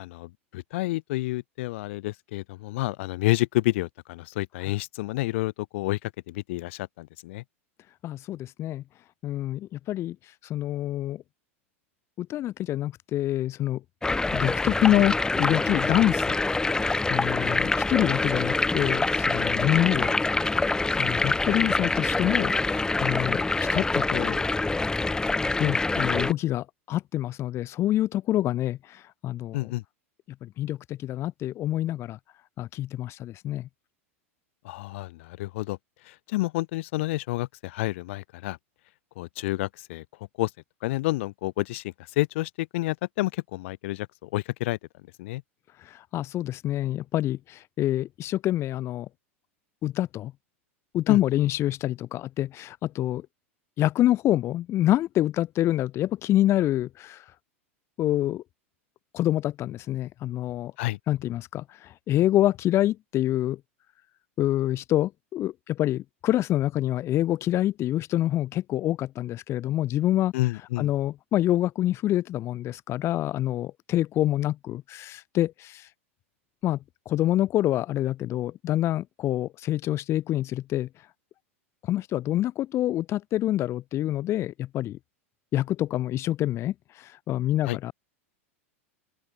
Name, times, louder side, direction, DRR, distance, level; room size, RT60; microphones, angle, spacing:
voice 1, 0.0-7.4 29.5-29.8 34.6-35.8 36.0-38.6 39.2-40.0 40.4-40.5 40.8-44.8 45.2-45.4 51.1-51.2 60.8-61.0 70.3-70.9 87.6-87.8, left 19 dB, 60° left, 1.2 m, -29 dB
voice 2, 8.0-8.8 9.2-10.2 10.5-11.2 12.2-13.8 14.3-16.4 17.1-20.1 20.9-23.4 23.7-24.4 25.6-29.6 30.4-32.2 32.6-33.7 45.9-49.1 49.8-50.3 50.9-53.2 53.8-57.2 58.0-58.4 59.1-60.7 61.1-63.6 64.4-70.3 70.8-75.9 76.6-76.8 77.1-80.9 81.8-85.0 85.5-87.9, left 13 dB, 40° left, 0.9 m, -26 dB
Water Through Drain (No Reverb), 14.0-26.3, left 3 dB, 10° left, 1.1 m, -25 dB
open air
hypercardioid pair, 95°, 7 cm